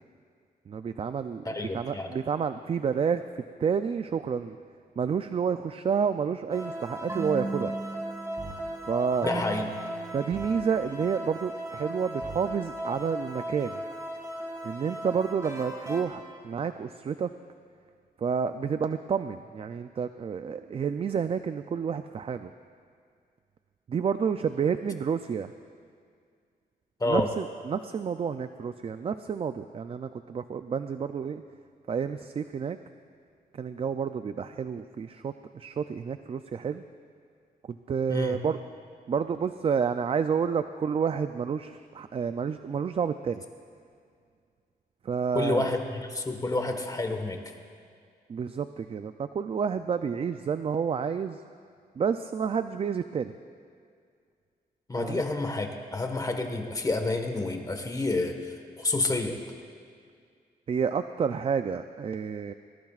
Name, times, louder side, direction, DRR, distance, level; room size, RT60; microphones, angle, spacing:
voice 1, 0.7-1.5 1.7-3.2 3.6-4.6 5.0-7.8 8.9-9.4 10.1-13.8 14.6-17.3 18.2-22.5 23.9-25.5 27.1-31.4 31.9-32.8 33.5-36.8 37.9-38.6 39.1-43.4 45.0-45.7 48.3-51.4 52.0-53.3 55.0-55.2 60.7-62.5, right 6 dB, 35° right, 10 dB, 0.4 m, -29 dB
voice 2, 1.4-2.1 9.2-9.7 27.0-27.3 38.1-38.4 45.3-47.4 54.9-59.4, left 2 dB, 20° left, 4 dB, 1.4 m, -29 dB
sound 1, 6.5-16.1, right 1 dB, 20° right, 2.0 m, -36 dB
22.5 x 20.5 x 2.4 m, 2.2 s
wide cardioid pair, 135°, 16 cm